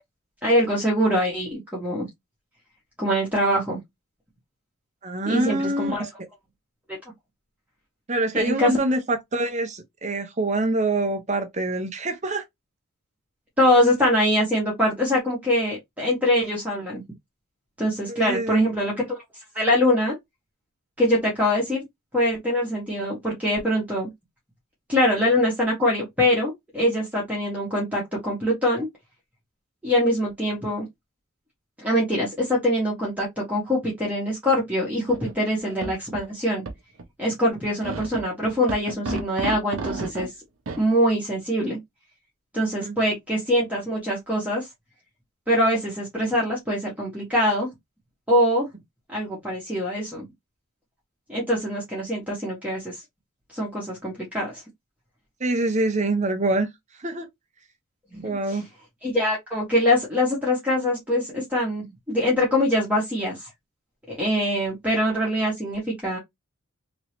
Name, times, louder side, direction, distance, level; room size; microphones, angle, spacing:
voice 1, 0.4-2.1 3.0-3.8 5.3-6.1 8.3-8.7 13.6-17.0 17.8-19.2 19.5-20.1 21.0-21.8 22.1-24.1 24.9-28.9 29.8-30.8 31.8-36.6 37.2-40.3 40.8-41.8 42.5-44.7 45.5-47.7 48.3-48.7 49.1-50.2 51.3-53.0 53.5-54.6 58.1-58.3 59.0-63.5 64.1-66.2, left 1 dB, 5° right, 1.3 m, -23 dB
voice 2, 5.0-6.1 8.1-12.4 18.1-18.7 42.8-43.0 55.4-56.7 56.9-57.3 58.2-58.7, right 2 dB, 30° right, 0.7 m, -25 dB
sound 1, 35.1-35.3 35.6-36.2 36.7-36.8 37.0-37.1 37.8-40.3 40.7-40.8, right 2 dB, 65° right, 0.6 m, -31 dB
3.0 x 2.9 x 2.9 m
head